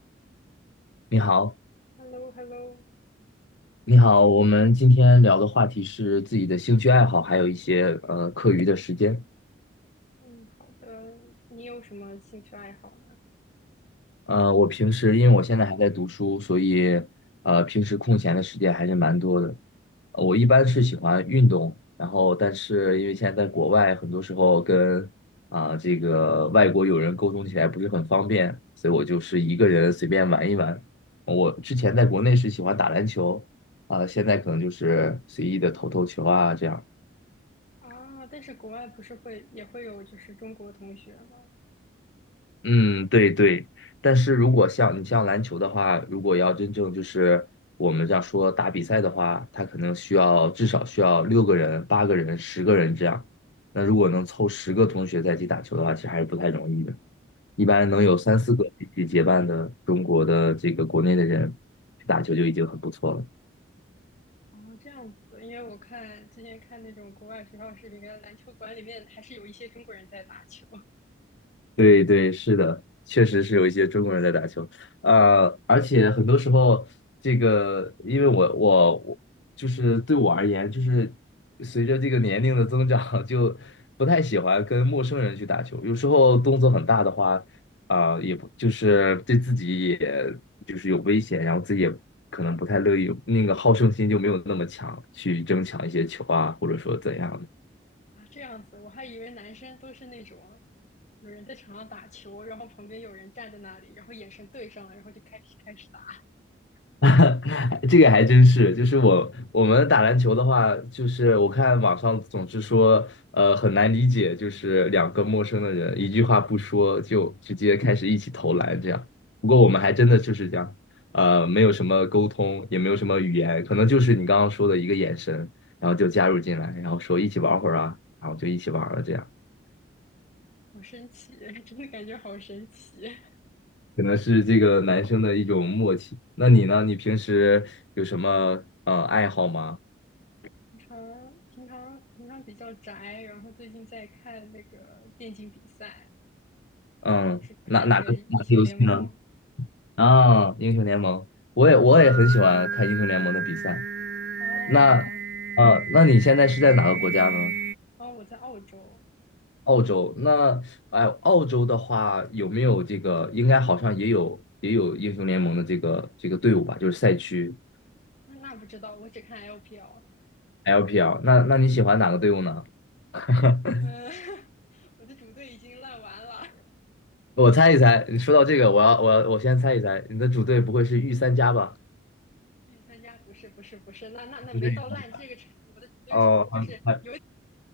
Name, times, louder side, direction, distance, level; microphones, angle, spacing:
voice 1, 1.1-1.5 3.9-9.2 14.3-17.1 17.4-19.6 20.1-21.7 22.0-25.1 25.5-28.6 28.8-30.8 31.3-33.4 33.9-36.8 42.6-47.5 47.8-53.2 53.7-57.0 57.6-58.7 59.0-61.5 62.1-63.3 71.8-72.8 73.1-76.9 77.2-79.2 79.6-81.1 81.6-83.7 84.0-87.4 87.9-90.4 90.7-92.0 92.3-97.5 107.0-119.0 119.4-120.7 121.1-125.5 125.8-128.0 128.2-129.2 134.0-136.1 136.4-139.8 147.0-147.4 147.7-149.1 150.0-151.2 151.6-153.8 154.7-155.0 155.6-157.5 159.7-164.4 164.6-167.6 170.7-172.6 173.1-173.9 177.4-181.7 184.5-184.8 186.1-187.0, left 3 dB, 80° left, 1.1 m, -21 dB
voice 2, 2.0-2.9 10.2-13.2 37.8-41.5 58.0-58.1 64.5-70.8 98.1-100.6 101.2-106.2 130.7-133.4 140.7-146.1 147.3-149.2 154.4-155.2 158.0-159.0 168.3-170.1 173.8-176.7 182.7-186.3 186.5-187.2, left 2 dB, 40° left, 7.3 m, -43 dB
Singing, 151.8-157.7, right 6 dB, 60° right, 1.0 m, -31 dB
head